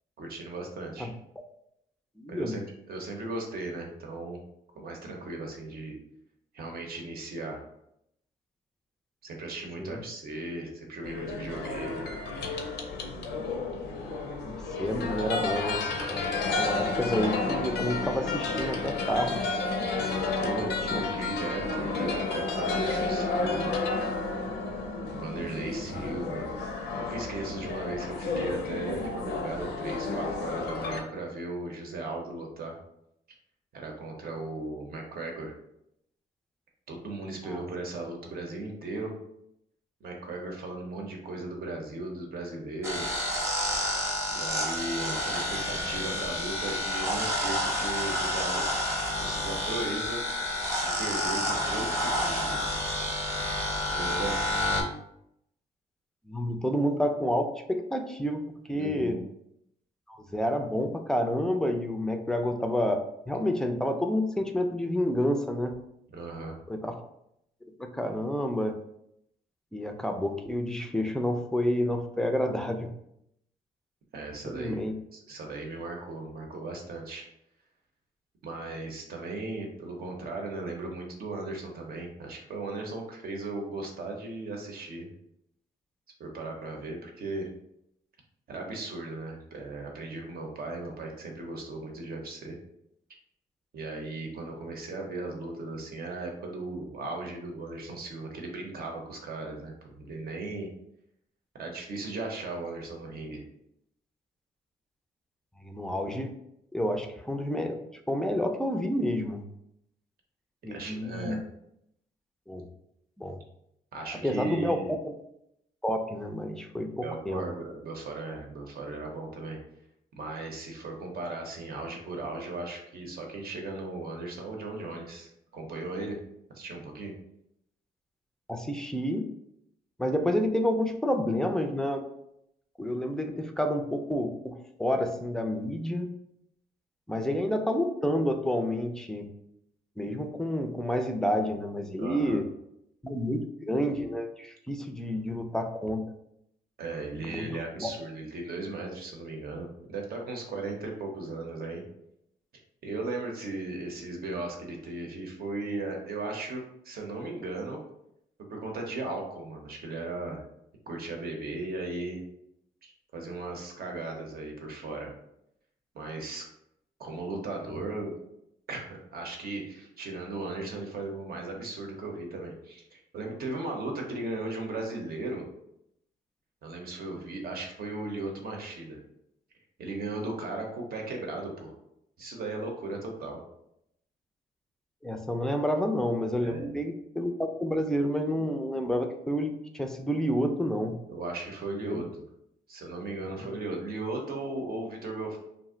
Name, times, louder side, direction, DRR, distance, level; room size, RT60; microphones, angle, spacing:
voice 1, 0.2-1.1 2.3-4.4 4.7-6.0 6.5-7.6 9.2-12.1 20.4-23.8 25.1-26.5 26.9-32.8 33.7-35.5 36.9-39.1 40.0-43.2 44.3-48.6 49.2-50.2 50.8-52.8 53.9-54.5 58.7-59.2 66.1-66.5 74.1-74.8 75.1-77.2 78.4-85.1 86.2-87.5 88.5-92.5 93.7-100.7 101.5-103.4 110.7-111.4 113.9-114.9 117.0-119.6 120.1-126.2 126.5-127.1 142.0-142.4 146.8-151.8 152.8-157.8 158.5-160.4 160.9-162.2 162.8-165.1 165.9-166.5 167.0-168.1 168.7-175.5 176.6-179.0 179.8-181.7 182.2-183.4 186.4-186.7 191.1-192.2 192.7-195.4, right 2 dB, 65° right, 1 dB, 0.7 m, -37 dB
voice 2, 2.2-2.5 9.8-10.0 14.4-16.3 16.6-19.5 20.6-21.0 25.8-26.1 37.5-37.6 56.3-59.2 60.1-65.7 66.7-67.0 67.8-68.8 69.7-72.9 74.4-75.0 105.6-106.4 106.7-107.8 108.1-109.4 110.6-111.4 112.5-112.7 113.2-113.4 114.2-114.8 115.0-115.1 115.8-117.5 128.5-129.3 130.0-132.0 132.8-136.2 137.1-139.3 140.0-142.5 143.0-146.0 147.2-147.5 147.8-147.9 185.0-191.0 191.9-192.0, equal, 5° left, 5 dB, 0.3 m, -29 dB
sound 1, 11.0-31.0, left 3 dB, 80° left, 0.5 m, -31 dB
sound 2, 42.8-54.8, left 1 dB, 15° right, 0.8 m, -29 dB
2.5 x 2.0 x 3.7 m, 0.78 s
cardioid pair, 95°, 17 cm